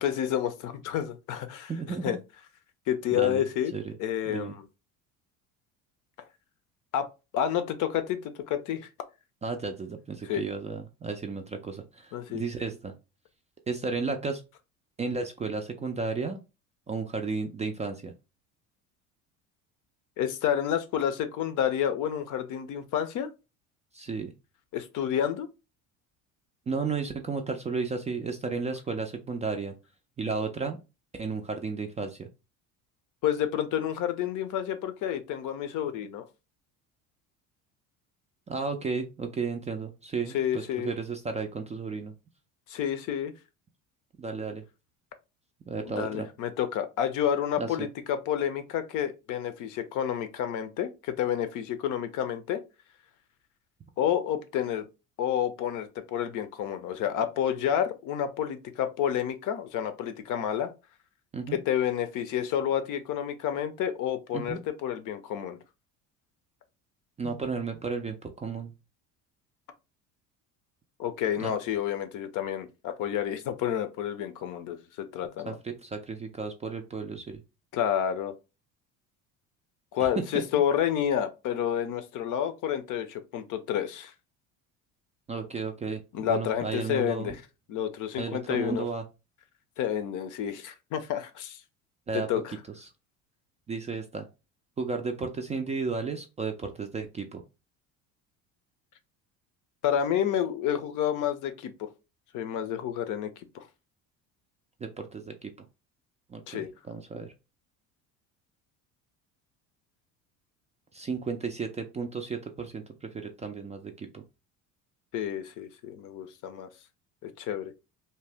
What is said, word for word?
Pues sí, somos tontos. ¿Qué te iba a Dale, decir? chévere, Eh, dime. ah, ah, no, te toca a ti, te toca a ti. Ah, ya, ya, ya pensé que Sí, ibas a, a decirme otra cosa. no, sí, sí. Dice esta, ¿estar en la casa, en la escuela secundaria o un jardín de infancia? ¿Estar en la escuela secundaria o en un jardín de infancia? Sí. ¿Estudiando? No, no dice como tal, solo dice así, estar en la escuela secundaria y la otra en un jardín de infancia. Pues de pronto en un jardín de infancia porque ahí tengo a mi sobrino. Ah, ok, ok, entiendo. Sí, Sí, pues sí, prefieres estar ahí con tu sobrino. sí, sí. Dale, dale. A ver la Dale, otra. me toca ayudar a una Así. política polémica que beneficie económicamente, que te beneficie económicamente, o obtener o oponerte por el bien común. O sea, apoyar una política polémica, o sea, una política mala, que Ujú, te beneficie solo a ti económicamente o ujú. oponerte por el bien común. No ponerme por el bien po- común. Ok, no, Ah, sí, obviamente yo también apoyaría esto ponerme por el bien común, de eso se trata, ¿no? sacri- sacrificados por el pueblo, sí. Claro. ¿Cuál? Se estuvo reñida, pero de nuestro lado cuarenta y ocho punto tres. Ok, ok. La otra Bueno, ahí gente el se vende. mundo, Los otros ahí el otro cincuenta y uno mundo va. se venden, sí. Le Te da toca. poquitos. Dice esta. ¿Jugar deportes individuales o deportes de equipo? Para mí me he jugado más de equipo. Soy más de jugar en equipo. Deportes de equipo. Ok, Sí. vamos a ver. cincuenta y siete punto siete por ciento prefiere también más de equipo. Sí, sí, sí, me gusta más. Es chévere.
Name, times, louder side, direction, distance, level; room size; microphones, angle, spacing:
voice 1, 0.0-2.2 2.9-3.7 4.0-4.6 6.9-7.1 7.3-8.8 10.2-10.4 12.1-12.4 20.2-23.3 24.7-25.5 33.2-36.2 40.3-40.9 42.7-43.3 45.9-52.6 54.0-54.9 55.2-60.7 61.5-65.6 71.0-75.6 77.7-78.3 79.9-84.1 86.1-87.4 87.7-88.8 89.8-91.6 92.1-92.5 99.8-101.9 102.3-103.7 106.5-106.7 115.1-116.7 117.2-117.7, left 9 dB, 55° left, 0.6 m, -29 dB
voice 2, 1.7-2.2 3.1-3.4 3.7-3.9 4.3-4.5 9.4-12.9 13.7-14.4 15.0-16.4 16.9-18.1 23.9-24.3 26.7-29.7 30.2-30.8 31.1-32.3 38.5-42.1 44.2-44.6 45.7-46.3 47.6-47.7 61.3-61.6 64.3-64.6 67.2-68.7 71.4-71.5 75.5-77.4 80.0-80.2 85.3-87.3 88.2-89.0 92.1-92.3 92.8-92.9 93.7-94.3 94.8-97.4 104.8-105.5 106.3-107.3 110.9-114.2, right 4 dB, 20° right, 0.3 m, -33 dB
2.7 x 2.1 x 3.3 m
supercardioid pair, 90°, 38 cm